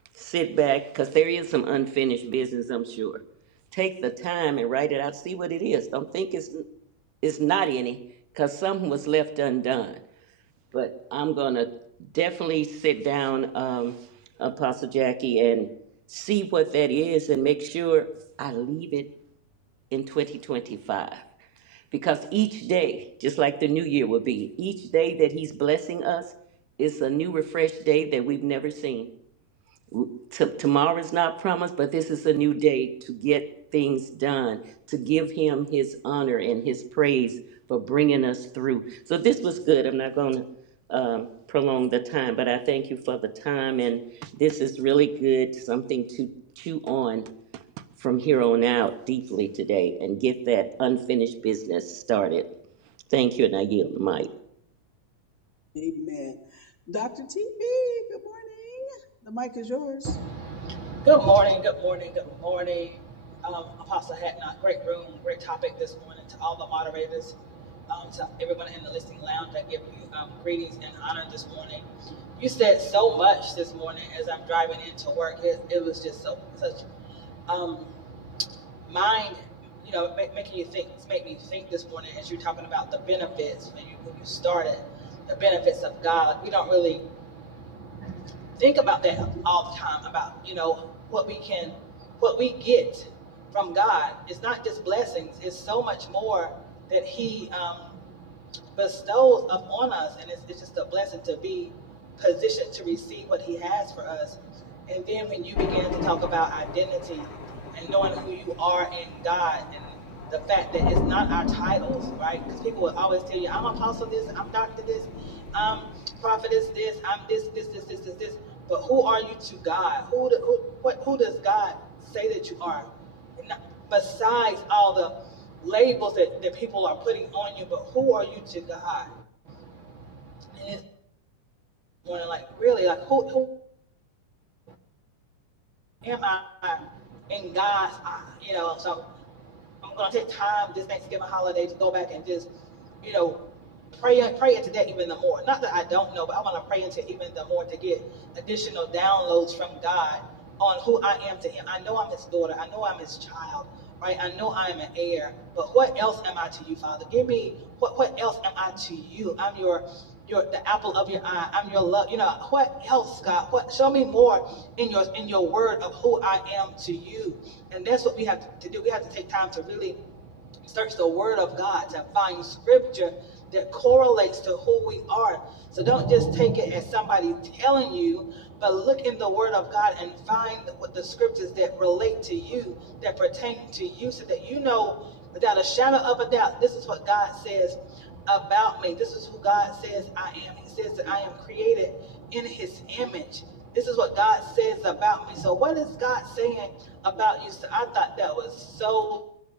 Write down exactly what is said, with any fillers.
Sit back, because there is some unfinished business, I'm sure. Take the time and write it out, see what it is. Don't think it's, it's not any, because something was left undone. But I'm going to definitely sit down, um, Apostle Jackie, and see what that is and make sure I leave it in twenty twenty-five. Because each day, just like the new year will be, each day that he's blessing us is a new refreshed day that we've never seen. T- tomorrow's not promised, but this is a new day to get things done, to give him his honor and his praise for bringing us through. So this was good. I'm not going to um, prolong the time, but I thank you for the time, and this is really good, something to chew on from here on out deeply today and get that unfinished business started. Thank you, and I yield the mic. Amen. Doctor T P, good morning. The mic is yours. Good morning, good morning, good morning. Um, Apostle Hatnot, great room, great topic this morning. To all the moderators, um, to everyone in the listening lounge, I give you um, greetings and honor this morning. You said so much this morning as I'm driving into work. It, it was just so such um, mind, you know, make, making you think. Make me think this morning as you're talking about the benefits when you when you started the benefits of God. We don't really think about that all the time, about, you know, what we can, what we get from God. It's not just blessings, it's so much more that he um, bestows upon us, and it's, it's just a blessing to be positioned to receive what he has for us. And then when you begin to talk about identity and knowing who you are in God, and the fact that it's not our titles, right? Because people will always tell you, I'm apostle this, I'm doctor this, I'm prophetess this, I'm this, this, this, this, this, this. But who are you to God? Who, do, who, what, who does God say that you are? And not, besides all the labels that, that people are putting on you, but who are you to God? And it's wondering, like, really, like, who, who am I in God's eye? You know, so I'm going to take time this Thanksgiving holiday to go back and just, you know, pray pray into that even the more. Not that I don't know, but I want to pray into even the more to get additional downloads from God on who I am to him. I know I'm his daughter. I know I'm his child, right? I know I'm an heir. But what else am I to you, Father? Give me, what, what else am I to you? I'm your, your the apple of your eye. I'm your love. You know, what else, God? What? Show me more in your in your word of who I am to you. And that's what we have to do. We have to take time to really search the word of God, to find scripture that correlates to who we are. So don't just take it as somebody telling you, but look in the word of God and find what the scriptures that relate to you, that pertain to you, so that you know without a shadow of a doubt, this is what God says about me. This is who God says I am. He says that I am created in his image. This is what God says about me. So what is God saying about you? So I thought that was so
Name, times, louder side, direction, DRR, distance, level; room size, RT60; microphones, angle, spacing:
voice 1, 0.2-3.2 3.7-6.6 7.2-8.0 8.4-10.0 10.7-11.7 12.1-14.0 14.4-15.7 16.1-18.1 18.4-19.1 19.9-21.2 21.7-26.3 26.8-29.1 29.9-33.4 33.7-34.6 34.9-37.4 37.7-40.5 40.9-46.3 46.6-47.3 48.0-52.5 53.1-54.3, right 11 dB, 75° right, 9 dB, 2.5 m, -25 dB
voice 2, 55.7-60.2, left 1 dB, 35° left, 7 dB, 1.5 m, -32 dB
voice 3, 60.0-129.2 129.5-130.8 132.1-133.5 136.0-139.3 139.8-143.6 143.9-170.1 170.5-199.3, right 4 dB, 55° right, 6 dB, 1.4 m, -26 dB
Thunder, 105.6-116.2 116.4-116.7, left 4 dB, 65° left, 3.8 m, -31 dB
23.0 x 17.5 x 8.5 m, 0.67 s
omnidirectional pair, 3.8 m